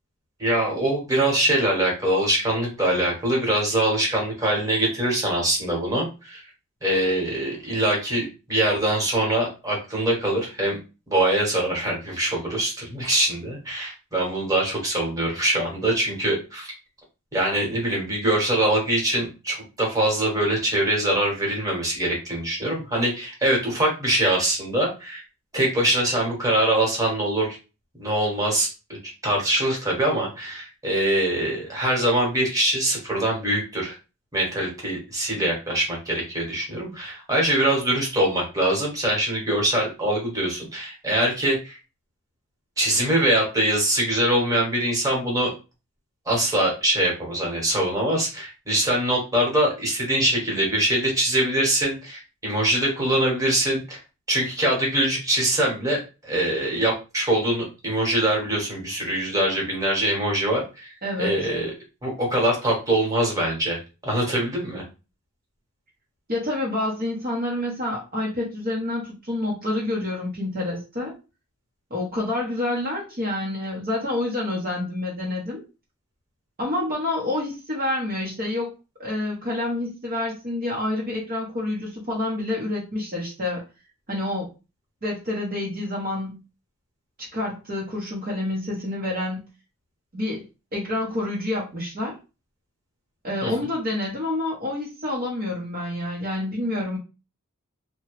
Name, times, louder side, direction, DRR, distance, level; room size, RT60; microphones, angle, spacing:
voice 1, 0.4-6.4 6.8-10.8 11.1-16.7 17.3-25.2 25.5-27.6 28.0-28.7 29.2-34.0 34.3-41.8 42.8-45.5 46.3-54.0 54.3-61.7 62.0-64.8 93.4-93.5, right 1 dB, 15° right, -2 dB, 1.2 m, -23 dB
voice 2, 61.0-61.5 66.3-71.1 71.9-75.6 76.6-78.7 79.0-83.6 84.1-84.5 85.0-86.4 87.2-89.4 90.1-90.5 90.7-92.2 93.2-97.0, left 1 dB, 40° right, -3 dB, 0.8 m, -28 dB
2.8 x 2.2 x 3.0 m, 0.29 s
head